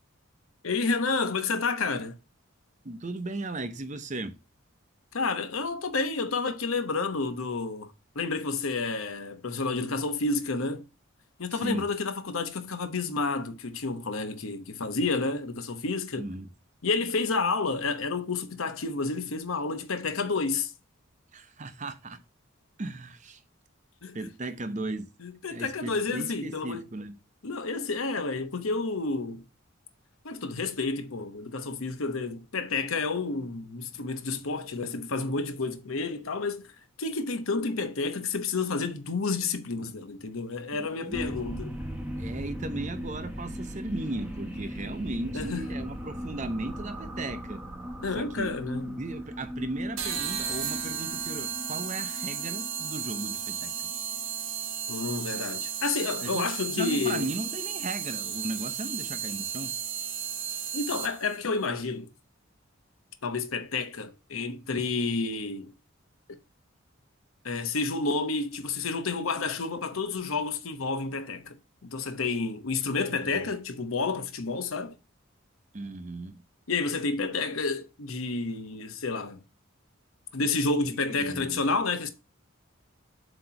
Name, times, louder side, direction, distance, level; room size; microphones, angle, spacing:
voice 1, 0.6-2.2 5.1-10.8 11.4-16.3 16.8-20.7 24.0-24.2 25.2-26.9 27.4-29.4 30.2-36.7 37.0-41.8 45.3-45.7 48.0-49.0 54.9-57.3 60.7-62.1 63.2-65.7 67.4-71.6 71.8-74.9 76.7-79.4 80.3-82.1, left 3 dB, 85° left, 0.9 m, -30 dB
voice 2, 2.8-4.4 11.5-11.9 16.2-16.5 21.3-22.2 22.8-23.4 24.1-25.1 25.5-27.2 40.7-41.2 42.2-47.6 48.1-48.5 48.9-53.7 55.3-55.4 56.2-59.7 73.1-73.5 75.7-76.4 80.4-80.5 80.9-81.7, right 2 dB, 35° right, 0.7 m, -36 dB
sound 1, 41.1-54.0, equal, 5° right, 1.0 m, -38 dB
sound 2, 50.0-61.4, right 7 dB, 75° right, 1.1 m, -34 dB
7.7 x 3.0 x 5.8 m
head